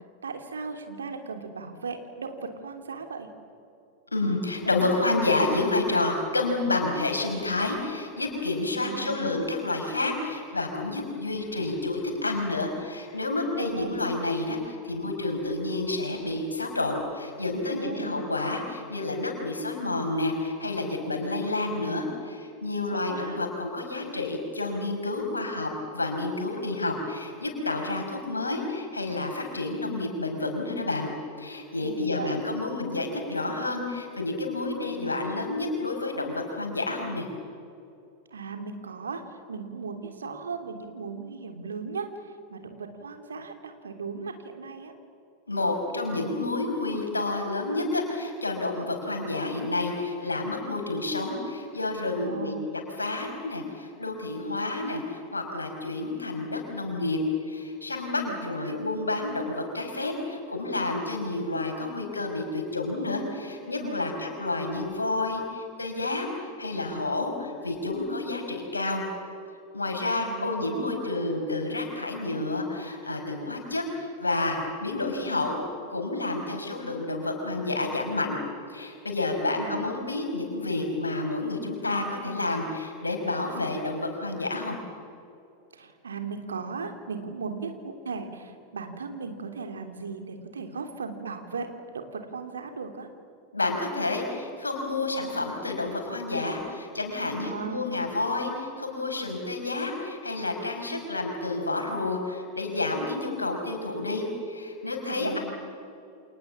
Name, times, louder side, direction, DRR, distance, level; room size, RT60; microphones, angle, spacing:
voice 1, 0.2-3.3 8.8-9.3 13.5-13.9 17.7-18.2 22.9-23.4 31.8-32.4 38.3-44.9 52.2-52.7 58.1-58.8 63.8-64.0 70.2-71.0 79.5-79.9 85.7-91.7 91.9-93.1 97.4-97.8 105.1-105.4, right 4 dB, 70° right, 6 dB, 3.0 m, -37 dB
voice 2, 4.1-31.1 31.4-37.3 45.5-52.5 53.0-57.2 57.5-69.0 69.7-75.6 75.9-78.4 78.7-84.8 93.5-105.4, left 2 dB, 80° left, 3 dB, 5.2 m, -29 dB
29.5 x 26.0 x 7.5 m, 2.7 s
figure-of-eight pair, 90°, 0 cm